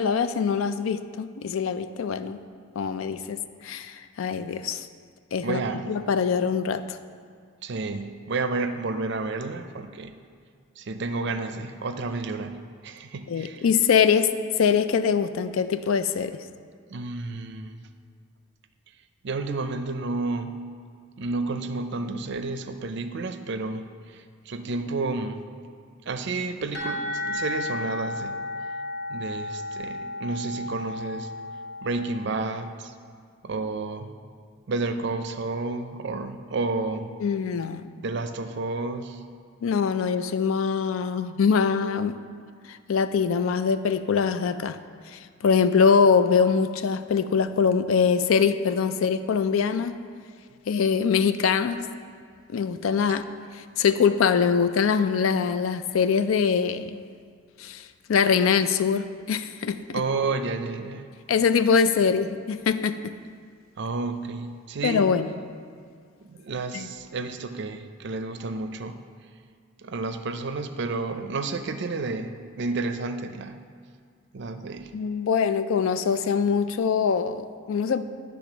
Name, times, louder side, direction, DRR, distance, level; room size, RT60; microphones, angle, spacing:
voice 1, 0.0-2.4 2.8-4.9 5.3-5.6 5.9-7.0 13.3-14.3 14.6-16.4 37.2-37.9 39.6-42.2 42.7-44.8 45.1-50.0 50.7-51.9 52.5-53.2 53.5-57.0 57.6-60.0 61.3-63.1 64.8-65.3 66.7-66.9 74.9-78.0, left 6 dB, 80° left, 11 dB, 0.4 m, -23 dB
voice 2, 5.4-5.9 7.6-10.1 10.8-13.6 16.9-17.8 19.2-20.6 21.2-25.4 26.1-28.3 29.1-31.3 31.8-32.9 33.4-34.1 34.7-37.1 38.0-39.2 59.9-61.1 63.8-65.0 66.3-69.0 69.8-72.3 72.6-73.6 74.3-74.9, right 3 dB, 55° right, 8 dB, 0.5 m, -31 dB
sound 1, 26.7-32.3, left 2 dB, 55° left, 1.4 m, -33 dB
10.0 x 3.5 x 6.0 m, 2.1 s
head